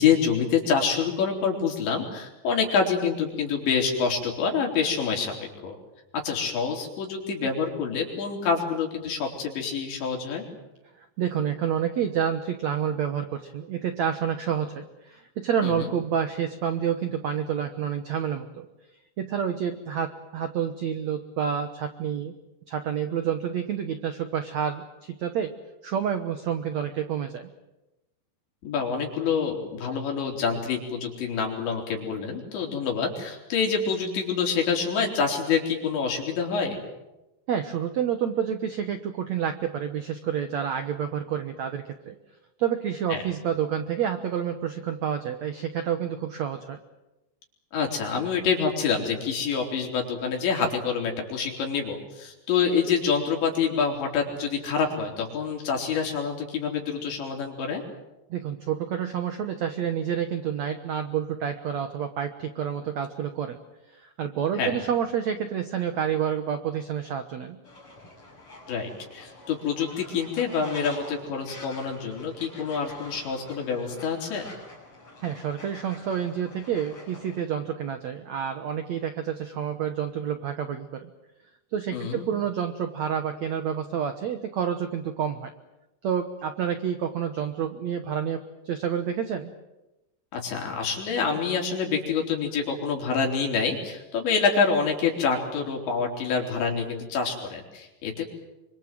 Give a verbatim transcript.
যে জমিতে চাষ শুরু করার পর বুঝলাম অনেক কাজই কিন্তু কিন্তু বেশ কষ্টকর আর বেশ সময় সাপেক্ষ। আচ্ছা, সহজ প্রযুক্তি ব্যবহার করলে কোন কাজগুলো কিন্তু সবচেয়ে বেশি সহজ হয়? দেখুন, এখন অনেকেই যান্ত্রিক লাঙল ব্যবহার করছেন। এতে চাষ অনেক সহজ হয়। এছাড়া হুম হুম। নলকূপ বা সেচ পাম্প দিয়েও কিন্তু পানি তোলা এখন অনেক ঝামেলামুক্ত। এছাড়া ওই যে হাত হাতল চিল্লুত বা ছাঁটনি ছাঁটানি এগুলো যন্ত্র দিয়ে কিন্তু কীটনাশক বা সার ছিটাতে সময় এবং শ্রম কিন্তু অনেকটাই কমে যায়। বা অনেকগুলো ভালো ভালো যান্ত্রিক প্রযুক্তির নামগুলো আমাকে বললেন, তো ধন্যবাদ। তো এই যে প্রযুক্তিগুলো শেখার সময় চাষিদের কি কোনো অসুবিধা হয়? হ্যাঁ, শুরুতে নতুন প্রযুক্তি শেখা একটু কঠিন লাগতে পারে, বিশেষ করে যারা আগে ব্যবহার করেনি তাদের ক্ষেত্রে। তবে কৃষি হ্যাঁ। অফিস বা দোকান থেকে হাতে কলমের প্রশিক্ষণ পাওয়া যায়, তাই শেখাটাও কিন্তু খুব সহজ হয়। আচ্ছা, আমিও এটাই ভাবছিলাম যে কৃষি অফিস বা দোকানে যেয়ে হাতে কলমে একটা প্রশিক্ষণ নিব। তো এই যে যন্ত্রপাতি বা হঠাৎ যদি খারাপ হয় তখন চাষিরা সাধারণত কিভাবে দ্রুত সমাধান করে? দেখুন, ছোটখাটো সমস্যা হলে চাষিরা নিজেরাই কিন্তু নাইট নাট বল্টু টাইট করা অথবা পাইপ ঠিক করার মতো কাজগুলো করেন। আর বড় হ্যাঁ, যদি সমস্যা হয় সেক্ষেত্রে স্থানীয় কারিগর বা প্রতিষ্ঠানের সাহায্য নেন। রাইট। তো প্রযুক্তি কিনতে বা মেরামতের খরচ কমানোর জন্য কি কোনো আর কোনো সহজ কোনো ব্যবস্থা আছে? হ্যাঁ, সরকারি সংস্থা ও এনজিও থেকে কিস্তিতে যন্ত্র কেনা যায়। আর অনেকেই দেখা যাচ্ছে সমবায়ের যন্ত্রগুলো ভাগাভাগি করেন। তো হুম। সেক্ষেত্রে পুরোনো যন্ত্র ভাড়া বা কেনার ব্যবস্থাও আছে, এতে খরচও কিন্তু কম হয়। তো আপনারা কি কখনো যন্ত্র নিয়ে ভাড়া নিয়ে চেষ্টা করে দেখেছেন? আচ্ছা, আসলে আমি আসলে ব্যক্তিগত নিজে কখনো ভাড়া নিই নাই। তবে এলাকার অনেকে ট্রাক্টর ও পাওয়ার টিলার ভাড়া নিয়ে কিন্তু চাষ করেন। এতে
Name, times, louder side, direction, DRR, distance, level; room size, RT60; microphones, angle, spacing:
voice 1, 0.0-5.8 6.2-10.4 15.6-15.9 28.6-36.8 43.1-43.2 47.7-57.8 64.6-64.8 68.7-74.5 81.9-82.3 90.3-98.3, left 6 dB, 85° left, 1 dB, 6.3 m, -27 dB
voice 2, 11.0-18.7 19.2-22.3 22.7-25.5 25.8-27.5 37.5-42.1 42.6-46.8 58.3-63.6 63.9-67.6 75.2-81.1 81.7-85.5 86.0-88.4 88.6-89.5, right 8 dB, 75° right, 7 dB, 1.6 m, -29 dB
Fowl, 67.6-77.4, left 2 dB, 30° left, 7.4 m, -46 dB
26.0 x 25.0 x 7.7 m, 0.98 s
omnidirectional pair, 5.0 m